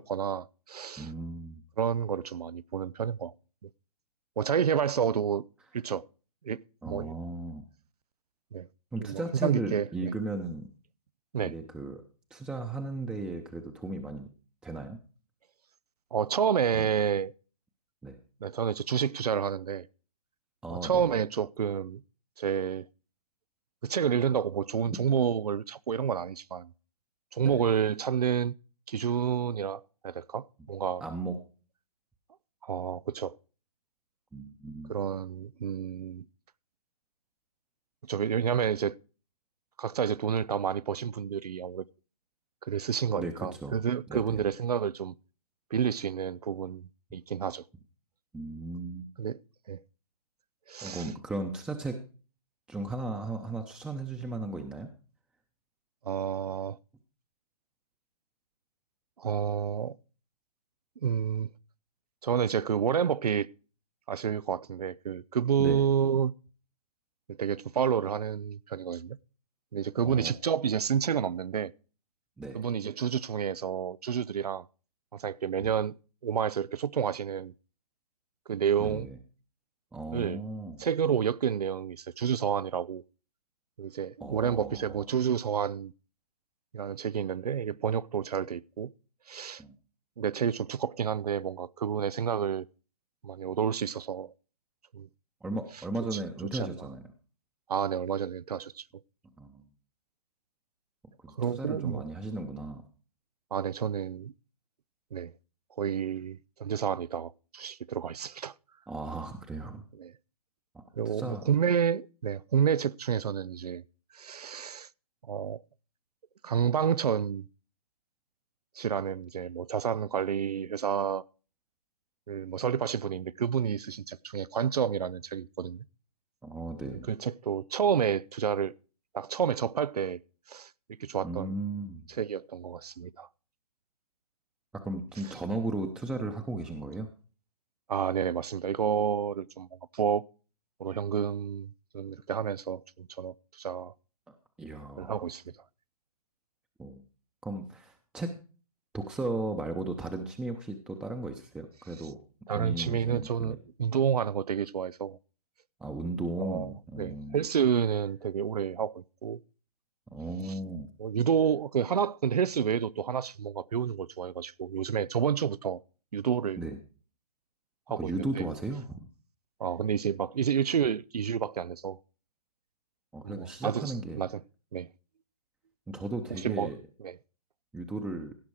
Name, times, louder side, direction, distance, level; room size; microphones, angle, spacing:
voice 1, 0.0-1.1 1.8-3.3 3.6-3.7 4.4-5.5 5.7-6.0 6.4-7.1 8.5-8.7 9.0-10.1 11.3-11.5 16.1-17.3 18.4-19.9 20.7-22.0 22.4-22.9 23.8-26.7 27.3-28.5 28.9-31.0 32.6-33.4 34.9-36.3 38.1-39.0 39.8-41.8 42.6-45.1 45.7-47.6 49.2-49.4 49.7-49.8 50.7-51.1 56.1-56.8 59.2-59.9 61.0-61.5 62.2-63.5 64.1-66.3 67.3-69.2 69.7-71.7 72.5-74.6 75.1-76.0 76.2-77.5 78.5-79.1 80.1-80.4 80.8-83.0 83.8-85.9 86.7-88.9 89.3-89.6 90.2-92.7 93.2-94.3 94.9-95.1 96.1-96.2 96.5-96.8 97.7-98.8 101.4-102.0 103.5-104.3 105.1-105.3 105.8-108.5 110.0-110.1 111.0-113.8 114.1-114.9 115.3-115.6 116.4-117.4 118.8-121.2 122.3-125.8 127.1-128.7 129.1-130.2 130.5-130.7 131.0-131.5 132.2-133.3 137.9-139.7 139.9-140.2 140.8-143.9 145.0-145.4 152.5-155.2 156.4-156.7 157.0-159.4 161.0-165.8 166.1-166.6 167.9-168.5 169.6-172.0 173.2-174.4 174.7-174.9 176.3-176.7 177.0-177.2, right 8 dB, 80° right, 0.5 m, -29 dB
voice 2, 1.0-1.6 6.8-7.7 8.9-10.7 11.4-12.0 12.3-14.3 14.6-15.0 16.7-16.9 18.0-18.2 20.6-21.0 27.4-27.6 31.0-31.4 34.3-34.9 43.2-44.5 48.3-49.0 50.8-51.9 52.7-54.9 65.6-65.9 70.0-70.3 72.4-72.6 75.6-75.7 78.8-79.1 79.9-80.8 84.2-85.1 89.6-89.7 95.4-97.0 99.4-99.7 101.2-102.8 108.9-109.8 111.0-111.5 126.4-127.1 131.2-132.1 134.8-137.1 144.6-145.2 146.8-147.0 147.4-148.3 148.9-152.2 152.5-153.6 155.8-157.5 160.1-160.9 166.6-166.8 167.9-169.1 173.1-174.2 175.9-176.8 177.7-178.3, right 2 dB, 5° right, 0.8 m, -36 dB
16.5 x 6.1 x 4.8 m
hypercardioid pair, 135°, 19 cm